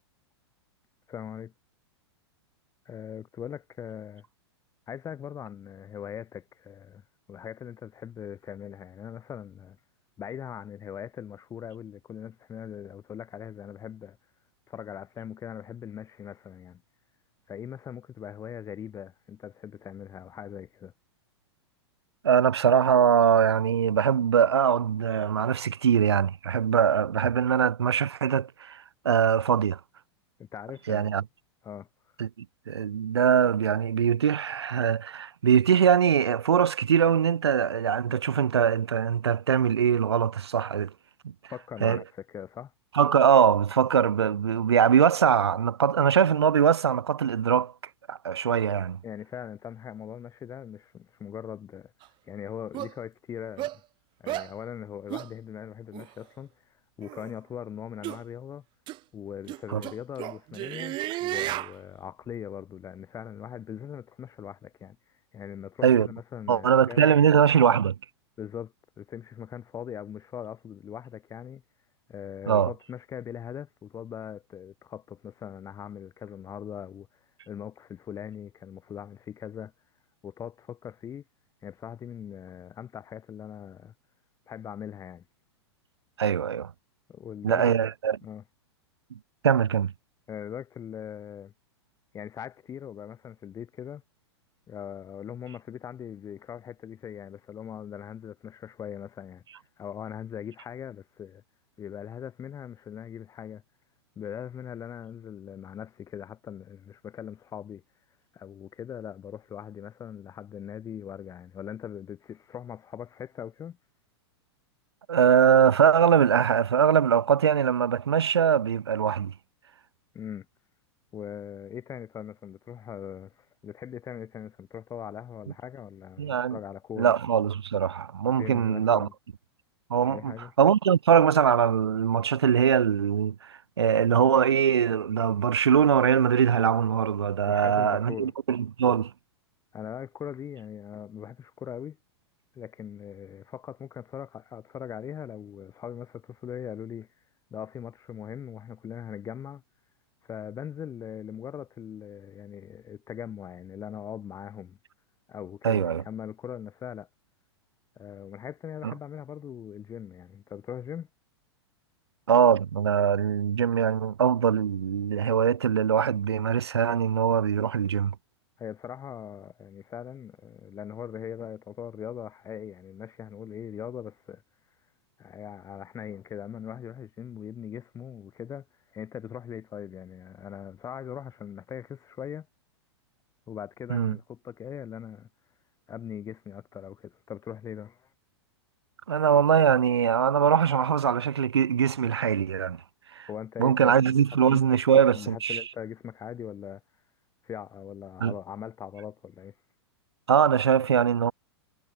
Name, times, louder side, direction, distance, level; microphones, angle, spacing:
voice 1, 1.1-1.5 2.9-4.2 4.9-9.8 10.2-14.3 14.7-16.8 17.5-20.9 30.4-31.2 31.6-32.1 41.5-42.7 49.0-53.8 54.2-58.6 59.1-67.1 67.7-67.8 68.4-71.6 72.1-79.7 80.2-81.2 81.6-83.9 84.5-85.2 87.1-87.7 88.2-88.4 90.3-91.5 92.1-94.0 94.7-101.4 101.8-103.6 104.2-113.8 120.1-120.5 121.1-127.1 128.3-129.1 130.1-130.5 137.5-138.3 139.7-142.0 142.5-149.6 150.2-154.8 155.3-157.1 158.0-161.1 168.6-174.9 175.2-182.5 183.5-185.3 185.9-188.1 193.3-194.6 194.9-196.8 197.4-199.6, left 9 dB, 20° left, 3.8 m, -41 dB
voice 2, 22.2-29.8 30.9-31.2 32.2-32.3 32.7-40.9 41.8-42.0 43.0-47.7 48.1-49.0 59.7-59.8 65.8-66.1 66.5-67.9 72.5-72.7 86.2-86.7 87.4-88.2 89.4-89.9 115.1-119.3 126.2-126.6 127.0-129.1 129.9-139.1 155.6-156.0 158.8-158.9 162.3-168.1 183.9-184.2 189.1-192.8 193.2-193.3 193.6-195.6 198.2-198.3 200.3-201.3, right 8 dB, 65° right, 2.0 m, -22 dB
sound 1, 52.0-52.1 52.7-52.9 53.6-53.8 54.3-54.5 55.1-55.3 55.9-56.1 57.0-57.3 58.0-58.2 58.9-59.0 59.5-61.7, right 17 dB, 35° right, 4.4 m, -33 dB
figure-of-eight pair, 100°, 14 cm